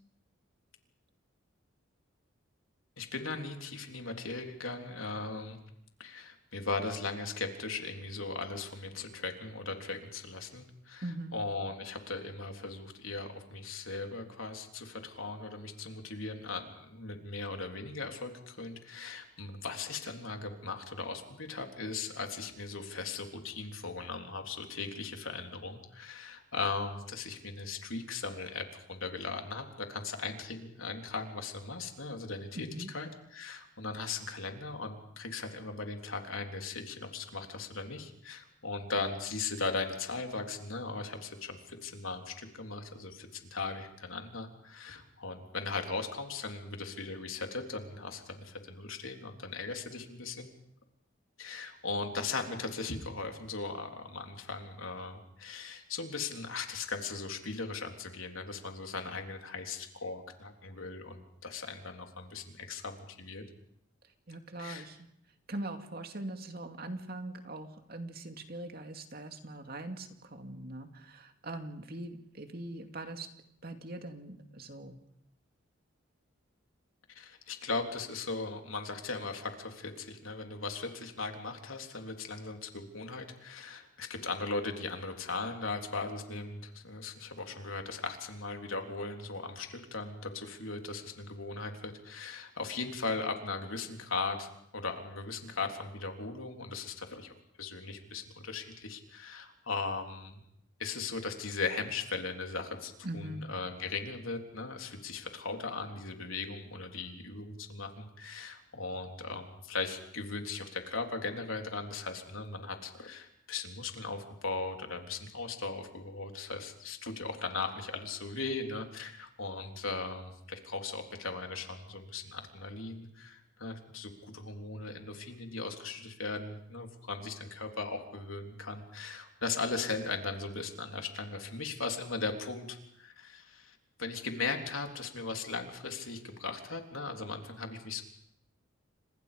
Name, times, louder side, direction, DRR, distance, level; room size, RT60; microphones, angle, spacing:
voice 1, 3.0-5.6 6.0-11.0 11.3-28.6 28.9-32.7 32.9-50.5 51.4-63.4 64.6-64.9 77.2-94.5 94.7-97.3 97.6-100.4 100.8-138.0, left 4 dB, 80° left, 3 dB, 3.6 m, -38 dB
voice 2, 11.0-11.4 32.5-32.9 64.3-65.1 65.5-73.3 73.6-75.0 103.0-103.4, right 1 dB, 50° right, 5 dB, 2.5 m, -41 dB
30.0 x 26.5 x 5.3 m, 0.73 s
head